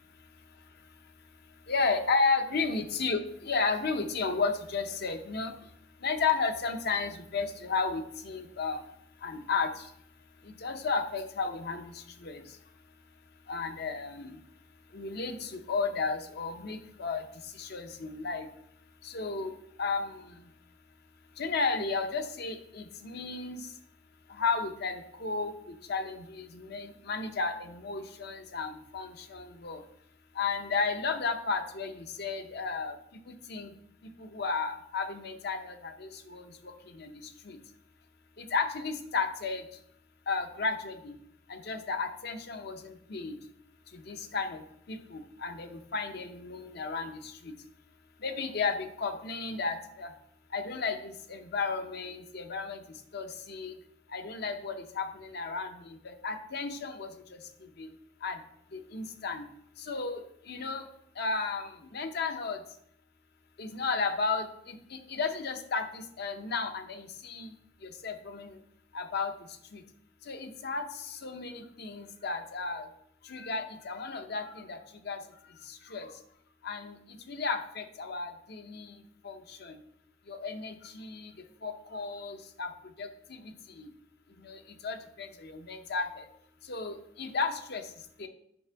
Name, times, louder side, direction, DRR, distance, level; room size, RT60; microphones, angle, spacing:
voice 1, 0.7-1.1 1.5-5.7 6.0-9.9 10.4-12.6 13.5-14.4 14.9-18.5 19.0-20.5 21.4-23.8 24.3-29.8 30.3-33.7 34.2-37.6 38.4-39.8 40.3-41.2 41.5-43.3 43.9-47.5 48.2-50.1 50.5-53.7 54.1-57.9 58.2-58.4 58.7-59.4 59.8-60.9 61.1-62.6 63.6-68.6 68.9-69.8 70.2-72.9 73.2-76.2 76.6-79.8 80.3-81.3 81.6-83.9 84.4-86.3 86.6-88.3, left 4 dB, 55° left, 7 dB, 0.7 m, -34 dB
7.1 x 5.8 x 3.4 m, 0.73 s
head